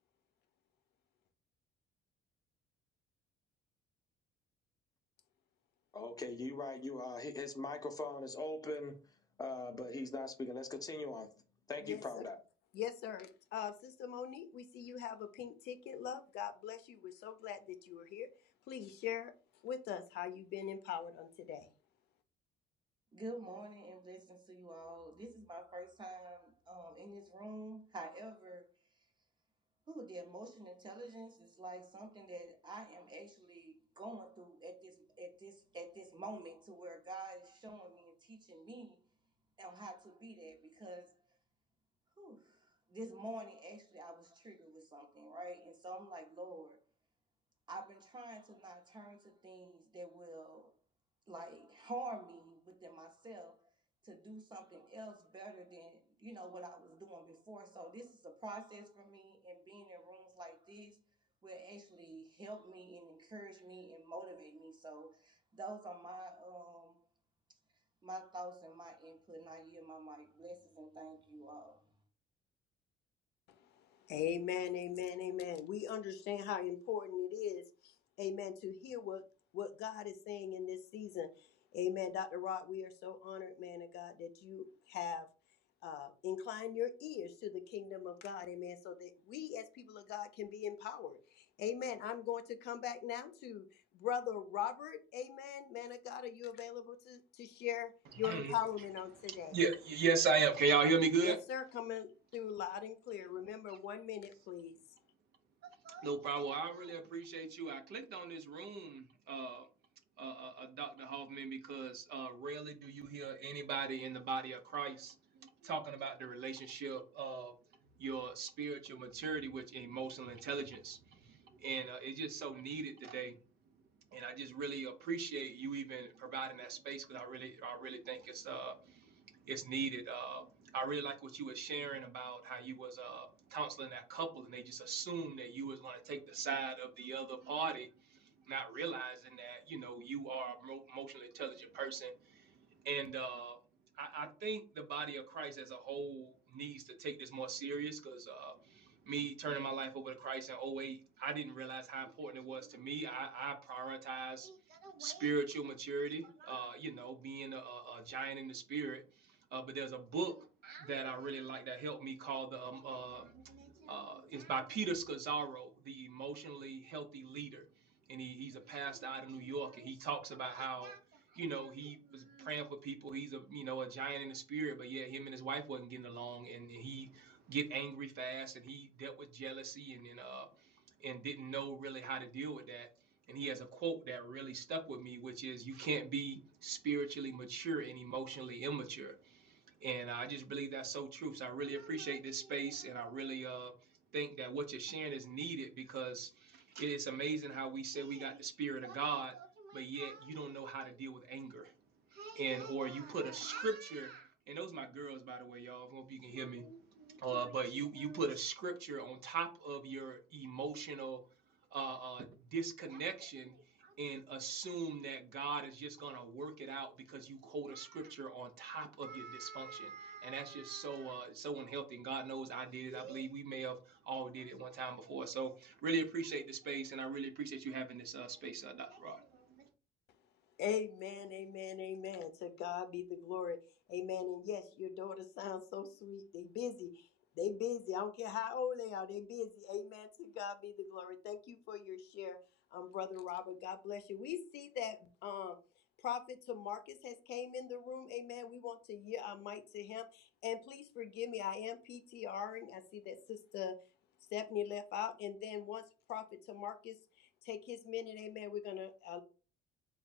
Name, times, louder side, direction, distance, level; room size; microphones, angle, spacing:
voice 1, 5.9-9.0 9.4-11.3 11.7-12.4, left 2 dB, 20° left, 0.7 m, -42 dB
voice 2, 12.7-18.3 18.7-19.3 19.6-21.7 73.5-79.2 79.5-81.5 81.7-85.3 85.8-93.7 93.9-99.6 101.2-104.8 230.6-233.6 233.9-237.1 237.3-242.4 242.7-245.6 246.0-253.8 254.3-259.2, left 9 dB, 75° left, 0.6 m, -41 dB
voice 3, 23.1-28.7 29.9-39.0 39.6-41.1 42.2-46.8 47.7-50.7 51.3-53.7 54.0-61.0 61.4-67.0 68.0-71.8, right 2 dB, 25° right, 0.9 m, -49 dB
voice 4, 98.2-98.6 99.3-101.4 103.7-103.8 105.8-109.7 110.2-115.2 115.4-117.5 118.0-123.4 124.1-129.2 129.4-138.2 138.5-142.4 142.8-143.6 143.9-167.6 168.1-180.7 181.0-182.9 183.3-193.7 194.1-201.7 202.1-211.2 211.7-229.7, right 5 dB, 70° right, 0.7 m, -40 dB
3.4 x 2.3 x 4.1 m
cardioid pair, 110°, 17 cm